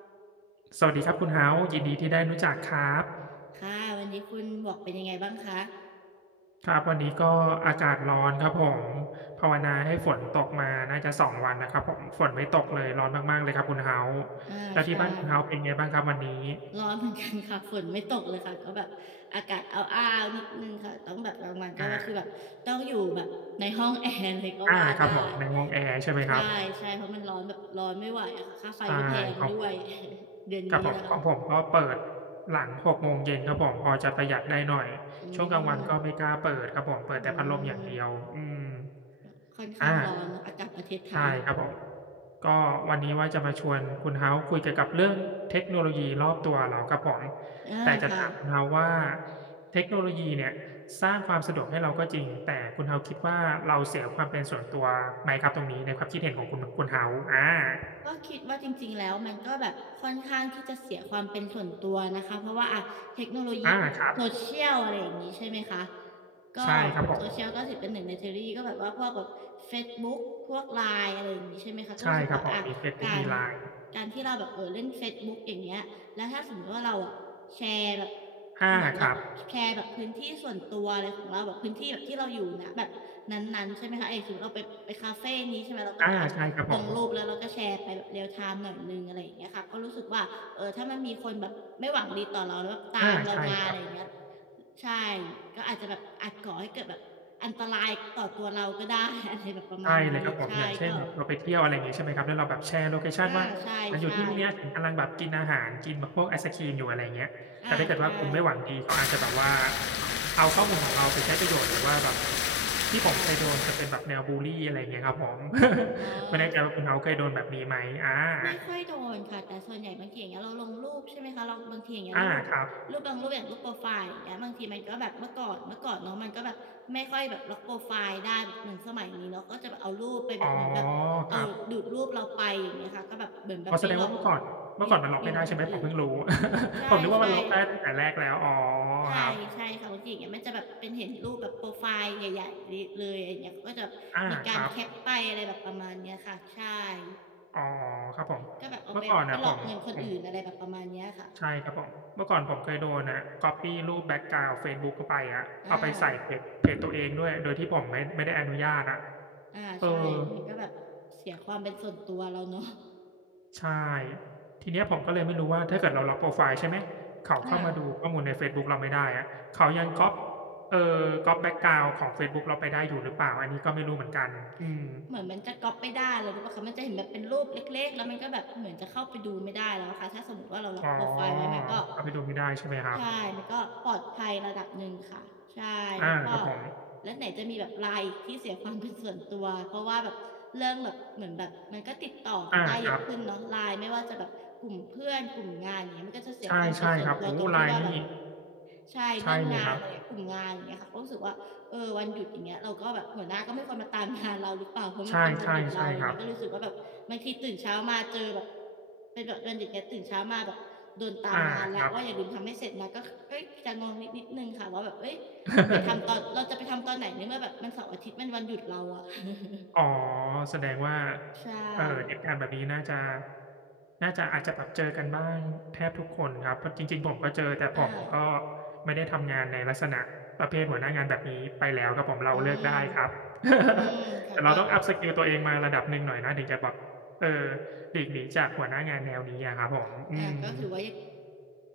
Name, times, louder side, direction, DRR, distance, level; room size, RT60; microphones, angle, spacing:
voice 1, 0.7-3.0 6.6-16.6 21.8-22.1 24.7-26.4 28.9-29.5 30.7-31.9 32.5-38.9 39.8-40.1 41.1-41.7 42.4-49.2 49.7-57.8 63.6-64.1 66.7-67.2 72.0-72.7 73.1-73.6 78.6-79.1 86.0-86.8 93.0-93.7 99.8-103.5 103.9-107.3 107.7-109.7 110.4-112.1 112.9-118.5 122.1-122.6 130.4-131.5 133.7-134.4 134.8-139.3 144.1-144.7 147.5-148.5 148.9-149.5 150.0-150.1 151.4-155.4 155.7-159.0 159.8-160.3 163.5-164.2 164.7-166.8 167.2-169.2 169.5-170.1 170.7-175.0 180.8-181.8 182.1-183.0 186.0-186.6 192.5-193.0 196.5-198.0 199.3-199.7 205.1-206.1 211.3-211.9 215.5-216.0 219.7-221.2 221.7-223.2 224.0-228.4 228.8-230.1 230.4-233.1 233.4-236.7 237.2-237.6 237.9-240.7, right 3 dB, 90° right, 9 dB, 0.9 m, -28 dB
voice 2, 3.5-5.7 14.5-15.4 16.7-23.3 23.6-25.4 26.3-31.2 35.2-35.9 37.1-38.0 39.2-41.4 47.6-48.3 58.0-63.7 64.2-65.9 66.5-69.3 69.6-70.2 70.5-72.6 73.0-73.4 73.9-77.1 77.5-78.1 78.7-79.1 79.5-86.3 86.7-91.5 91.8-94.1 94.8-97.0 97.4-101.0 103.2-104.5 107.6-108.5 113.0-113.3 116.0-116.5 118.4-122.4 122.9-126.6 126.9-130.8 131.3-134.1 134.8-135.9 136.8-137.5 139.0-147.2 148.6-151.3 155.6-156.1 159.5-160.7 161.3-162.8 167.4-167.8 175.1-181.9 182.9-185.3 185.6-186.5 187.0-190.1 190.5-194.3 194.6-197.9 198.9-208.4 209.2-210.5 211.0-215.2 215.8-219.7 221.3-222.1 227.7-228.1 232.3-233.0 233.7-234.6 240.2-240.9, right 3 dB, 45° right, 8 dB, 1.8 m, -35 dB
sound 1, 108.9-114.0, left 9 dB, 70° left, 0.5 m, -30 dB
26.5 x 25.0 x 6.6 m, 2.9 s
head